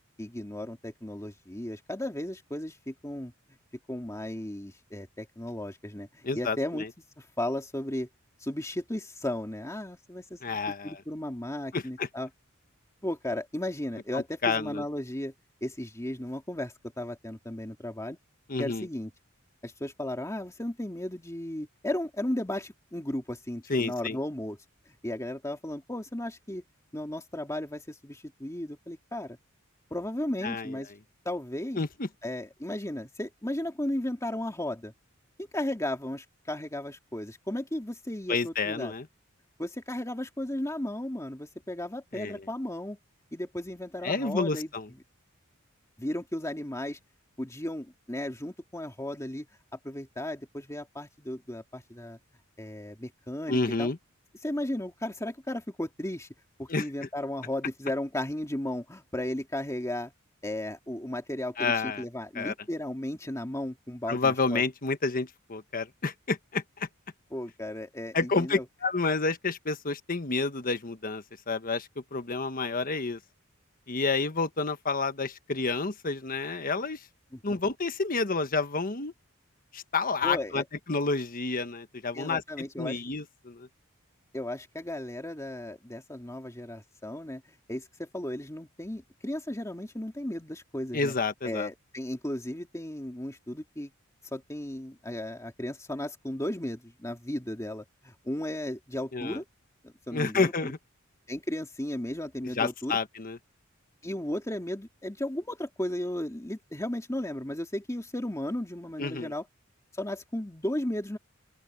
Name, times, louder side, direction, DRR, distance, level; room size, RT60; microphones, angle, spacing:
voice 1, 0.2-3.3 3.9-6.8 7.2-8.1 8.4-10.6 10.8-12.3 13.0-15.3 15.6-18.2 18.6-19.1 19.6-24.6 25.0-26.6 26.9-29.4 29.9-30.9 31.2-31.8 32.2-34.9 35.4-38.9 39.6-43.0 43.3-44.7 46.0-47.0 47.4-49.5 49.7-52.2 52.6-53.9 54.4-56.3 56.6-60.1 60.4-64.6 67.3-68.6 77.3-77.6 80.2-80.6 82.1-83.0 84.3-87.4 87.7-91.1 91.4-93.9 94.3-99.4 99.8-100.7 101.3-103.0 104.0-109.4 109.9-111.2, left 1 dB, 15° left, 2.3 m, -35 dB
voice 2, 6.2-6.9 10.4-11.0 11.7-12.1 14.1-14.8 18.5-18.9 23.7-24.2 30.4-30.8 31.8-32.1 38.3-39.1 42.1-42.5 44.0-44.9 53.5-54.0 56.7-56.9 61.6-62.0 62.3-62.5 64.1-66.9 68.1-73.2 73.9-77.0 77.4-79.1 79.7-80.6 80.9-82.4 82.8-83.7 90.9-91.7 99.1-99.4 100.1-100.8 102.6-103.4 109.0-109.3, left 4 dB, 40° left, 1.3 m, -29 dB
open air
head